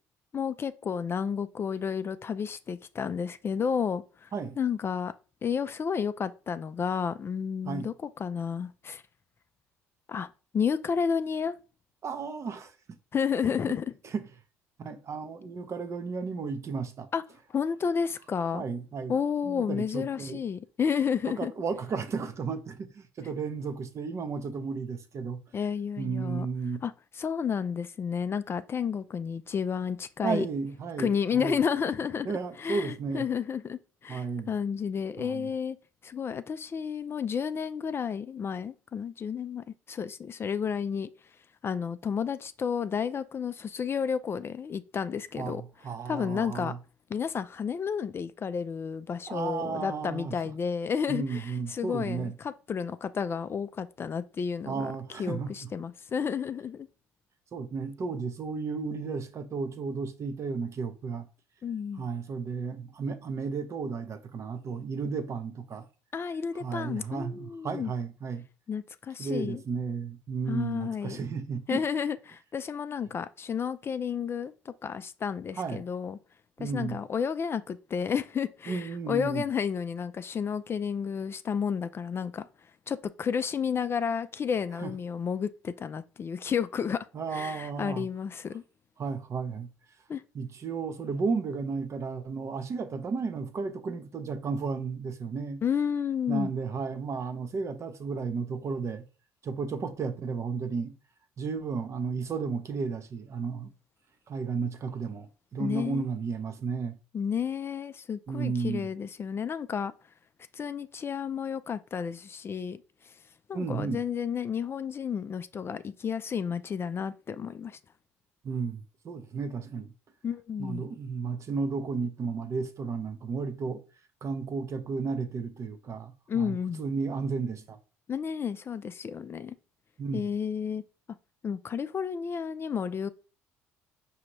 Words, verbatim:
もう結構南国をいろいろ旅してきたんですけど、はい。なんか、えよ、すごい良かったのが、うーん、はい。どこかな。あ、ニューカレドニア。 ああ、はい。あの、ニューカレドニアにも行きました。あ、本当ですか？はい。はい。そのあおー、たりちょっと珍しい。若、若かったこともあって、ちょっと連続して、今もちょっと無理ですけど。いやいやうーいや。ん。あ、そうなんですね。なんか天国に一番近いはい。はい。国みたはい。いな いや、そうですね。はい。感じで。あの、えー、すごい。私もじゅうねんぐらい前かな？ じゅう 年前。そうですね。それぐらいに、あの、友達と大学の卒業旅行で行ったんですけど、あ、多分なんか、あ皆さんハネムーンで行かれる場あ、所だったみああ、たいそうで ん、うん、すごいそうですね。カップルの方が多かったなっていうのがあ記憶してあ、ます。そうですね。当時そういう売り出し方をちょうどしていたような記憶が。うん。はい。それで、アメ、アメで東大だったかな。あと、イルデパンとか。あー、イルデはい。パン。うはい。ん。はい。はい。懐か綺麗ですしい。ね。うん。懐かしい。はーい。私もなんか、シュノーケリングとかしたんですはい。けど、私なんかうん。泳げなくってうん。泳げうん。ないのになんかシュノーケリングしたもんだからなんか、ちょっと苦しみながら綺麗な海を潜ってたなっていう記憶が あありあ、ます。はいはい。一応、それ、ボンベがないから、あの、足が立たないの深いところに行くと若干不安ですよね。うーん。なんで、はい。まあ、あの、背が立つぐらいのところで、ちょぽちょぽってやってれば、本当に十分、あの、磯でも綺麗だし、あの、海岸の近くでもいろんなものね。が見えますね。ねえ、すっうごい綺麗ん。ですよね。なんか、普通に治安も良かったですし、なうんかんうん。全然ね、日本人の人が行きやすい街だなって思いました。うん。そうですね、確かに。うまあ、ど、ん。街のどこに行っても、まあ、レストランなんかも割と観光客慣れてるというか、うはい。普通ん。に安全でした。まあね、そうですよね。えうん。ー、あ、でもカリフォルニアにも留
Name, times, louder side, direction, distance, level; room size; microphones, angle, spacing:
voice 1, 0.3-4.3 4.6-5.1 5.4-7.9 8.2-9.0 10.1-10.3 10.5-11.6 13.1-13.9 17.1-17.2 17.5-18.6 19.1-21.5 25.5-26.5 26.8-30.5 31.0-32.3 32.6-35.8 36.0-41.1 41.6-45.6 46.1-46.7 47.1-54.9 55.2-56.9 61.6-62.1 66.1-67.9 68.7-69.6 70.5-71.2 71.7-76.2 76.6-82.5 82.9-88.6 90.1-90.2 95.6-96.5 105.6-106.1 107.1-109.9 110.5-113.1 113.5-117.8 120.2-120.8 126.3-126.8 128.1-129.6 130.1-130.8 131.4-133.1, left 7 dB, 35° left, 0.3 m, -31 dB
voice 2, 12.0-12.7 13.7-13.8 14.0-14.2 14.8-17.1 18.5-19.2 19.5-20.4 21.3-25.4 26.0-26.8 30.2-31.6 32.2-33.3 34.1-34.5 35.2-35.5 45.4-46.8 49.3-50.5 51.1-52.3 54.7-55.5 57.5-61.3 62.0-65.9 66.5-68.4 69.2-71.8 75.6-75.8 76.6-77.0 78.7-79.4 84.8-84.9 87.1-88.1 89.0-89.7 90.3-95.6 96.3-99.0 99.4-100.9 101.4-103.7 104.3-107.0 108.3-108.9 113.5-114.0 118.4-119.9 120.6-123.8 124.2-127.8 130.0-130.3, right 5 dB, 45° right, 0.7 m, -33 dB
5.0 x 2.8 x 3.0 m
hypercardioid pair, 65°, 7 cm